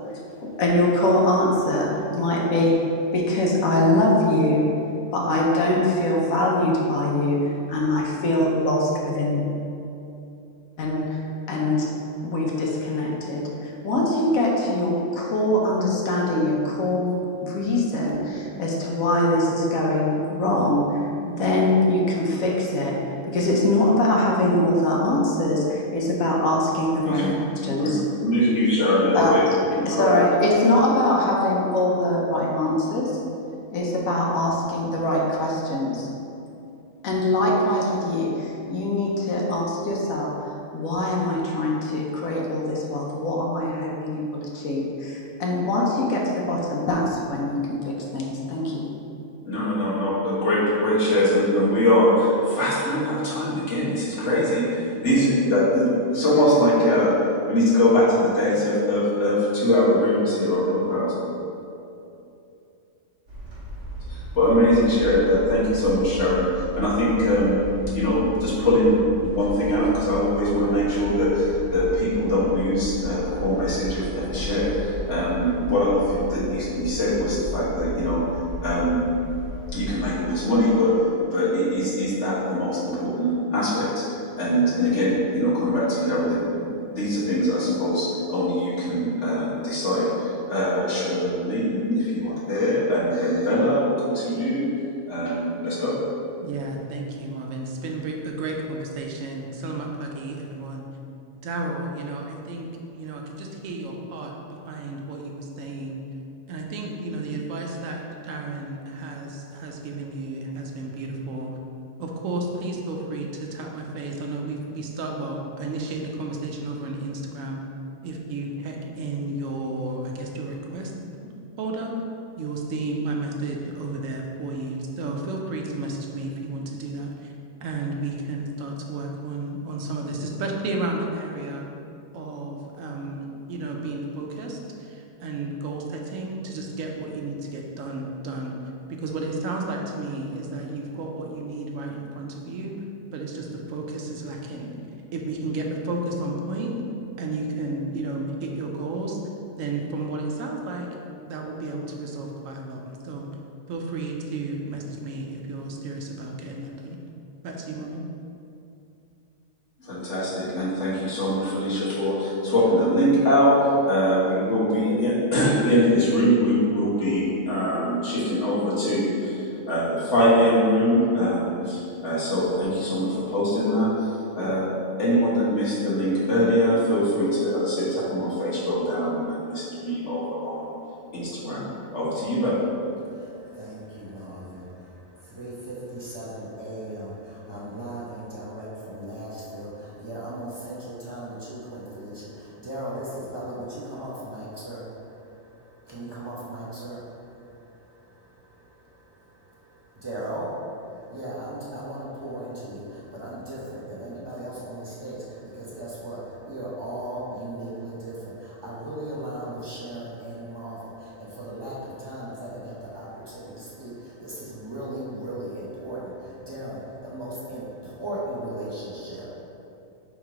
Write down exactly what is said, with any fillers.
And your core answer might be, because I love you, but I don't feel valued by you, and I feel lost within. And, and we've disconnected. Once you get to your core understanding, your core reason as to why this is going wrong, then you can fix it. Because it's not about having all the answers, it's about asking the right questions. Uh, sorry, it's not about having all the right answers, it's about asking the right questions. And likewise with you, you need to ask yourself, why am I trying to create all this wealth? What am I hoping it will achieve? And once you get to the bottom, that's when you can fix things. Thank you. No, no, no, no. Great, great shares. And we are fast running out of time again. This is crazy. These, uh, it's almost like uh, we need to go back to the days of, of, of two-hour rooms here on Clubhouse. But amazing share there. Thank you so much, Sharon. And I think, um, you know, just pulling one thing out, because I always want to make sure that, that people don't lose uh, the whole message of that share. Um, what I think that you, you said was the fact that, you know, um, you can make this money, but, but it is, is that the most important aspect? And, and again, you know, coming back to everything, these are things I suppose only you can uh, decide. Uh, Charlene, if you want there, and, and Bella, we'll come to you. Um, let's go. Yeah, thank you, Marvin. It's been a great conversation. Salamat pagi, everyone. Daryl, you know, I think, you know, I could just hear your heart behind what you were saying. And I think, you know, the advice that Darren has, has given you has been beautiful. Of course, please feel free to tap my face. I know we, we start, well, I initiated the conversation over on Instagram. If you check in your, I guess, your request folder, you'll see my message over there for you. So feel free to message me if you want to do that, and we can start to work on, on some of this, especially around the area of, um, you know, being focused and goal setting to just get what you need to get done, done. Because what it sounds like to me is that you've got what you need right in front of you, but it's just the focus is lacking. If we can get the focus on point, and you can, you know, hit your goals, then from what it sounds like, that will be able to resolve quite a lot. So feel free to message me if you're serious about getting that done. Back to you, Marvin. Fantastic, and thank you so much, Felicia, for swapping that link out. Uh, we will be in, in this room. We will be um, shifting over to uh, the five A M room. Uh, uh, so thank you so much for posting that. Uh, Anyone that missed the link earlier, feel free to, as I said, tap on my face, scroll down, and message me over on Instagram. Over to you, Ben. Thank you, Marvin. three fifty-seven A M I'm live and direct from Nashville. Yeah, I'm on Central Time with you, Queen Felicia. Daryl, this is Bella. Would you come off mic, sir? Can you come off mic, sir? Daryl? Yeah, I'm, I want to pour into you, but I'm different than anybody else on the stage, because guess what? We are all uniquely different. I really align with Sharon and Marvin, and for the lack of time, because I didn't have the opportunity to speak, this is really, really important. Darren, the most important relationship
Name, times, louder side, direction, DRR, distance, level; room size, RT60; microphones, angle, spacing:
voice 1, 0.4-2.8 3.1-4.6 5.1-7.4 7.7-9.4 10.8-11.2 11.5-11.9 12.2-23.0 23.3-27.2 27.6-28.0 29.1-29.4 29.9-33.1 33.7-36.1 37.0-48.9, left 1 dB, 90° left, -2 dB, 1.1 m, -23 dB
voice 2, 28.2-29.4 29.8-30.2 49.4-57.1 57.5-61.1 64.1-66.4 66.7-67.6 67.9-78.2 78.6-79.0 79.7-80.9 81.3-84.0 84.3-94.6 95.1-95.9 159.8-173.9 174.4-174.7 175.0-180.7 181.1-181.7 181.9-182.6, left 1 dB, 60° left, -9 dB, 1.6 m, -22 dB
sound 1, 63.3-79.9, equal, 55° right, 1.3 m, -35 dB
voice 3, 96.4-100.9 101.4-106.0 106.5-111.6 112.0-117.6 118.0-120.9 121.2-121.3 121.6-122.0 122.4-127.3 127.6-131.7 132.1-138.6 138.9-142.8 143.1-144.7 145.1-146.8 147.2-149.2 149.6-150.9 151.3-153.3 153.7-157.0 157.4-158.0, right 2 dB, 80° right, 1 dB, 1.0 m, -32 dB
voice 4, 183.0-199.1 199.9-219.4, right 1 dB, 30° right, -7 dB, 0.5 m, -37 dB
3.6 x 3.1 x 4.8 m, 2.7 s
omnidirectional pair, 1.4 m